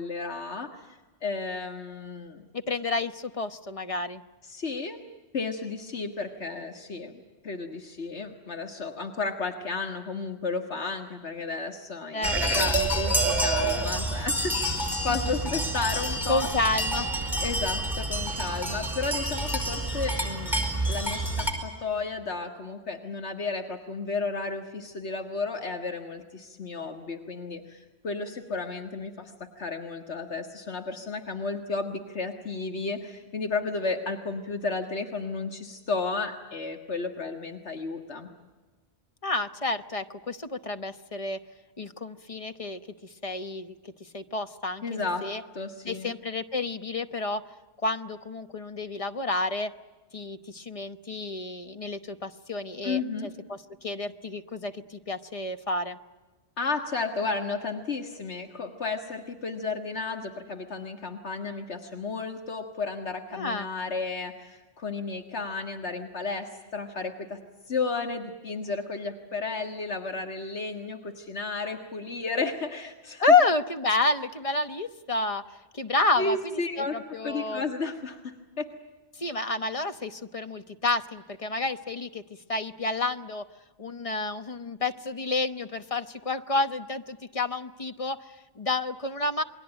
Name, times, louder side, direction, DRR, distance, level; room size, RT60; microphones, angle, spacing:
voice 1, 0.0-2.5 4.5-5.0 5.3-7.1 7.4-12.3 12.6-14.6 15.0-16.5 17.4-38.3 44.8-45.2 45.5-46.1 52.8-53.3 56.6-67.4 67.7-73.2 76.2-78.7, left 4 dB, 80° left, 5 dB, 1.9 m, -33 dB
voice 2, 2.5-4.2 12.1-12.7 15.1-15.3 16.3-17.1 39.2-41.4 41.8-45.4 45.8-47.4 47.8-49.7 50.1-56.0 63.3-63.7 73.2-77.6 79.1-82.2 82.5-83.4 83.8-89.4, left 3 dB, 35° left, 9 dB, 1.0 m, -30 dB
sound 1, 12.2-21.5, right 1 dB, ahead, 5.0 m, -28 dB
28.5 x 22.0 x 9.0 m, 1.2 s
omnidirectional pair, 1.1 m